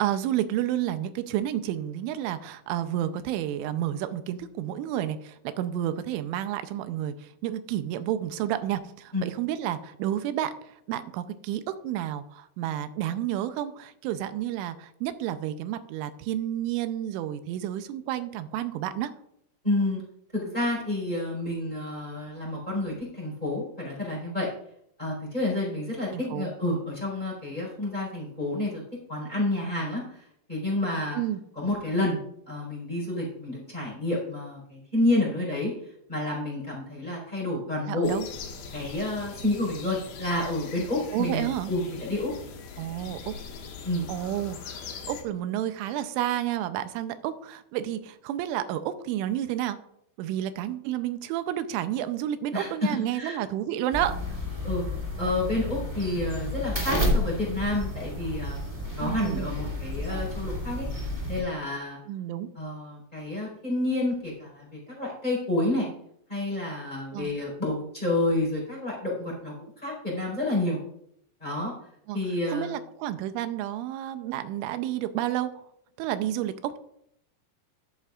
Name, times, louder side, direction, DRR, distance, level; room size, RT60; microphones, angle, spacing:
voice 1, 0.0-19.1 26.1-26.5 31.2-31.4 37.9-38.3 41.1-41.7 42.8-43.4 44.1-44.8 45.1-49.8 50.2-54.2 59.0-59.6 62.1-62.5 67.1-67.3 72.1-72.2 72.5-75.6 76.0-76.8, right 12 dB, 85° right, 11 dB, 3.1 m, -30 dB
voice 2, 19.6-20.0 20.3-24.5 25.0-28.8 29.1-30.2 30.5-31.2 31.6-32.2 32.5-35.7 36.1-38.2 38.7-42.3 43.8-44.0 52.5-53.4 54.6-54.8 55.2-58.6 58.9-60.9 61.3-62.0 62.6-65.9 66.3-70.8 71.4-71.7 72.1-72.7, left 2 dB, 10° left, -2 dB, 3.9 m, -29 dB
sound 1, 38.0-45.2, left 5 dB, 80° left, 3.8 m, -41 dB
sound 2, 53.9-61.4, left 1 dB, 30° right, 0.6 m, -31 dB
12.5 x 11.0 x 2.4 m, 0.72 s
omnidirectional pair, 5.4 m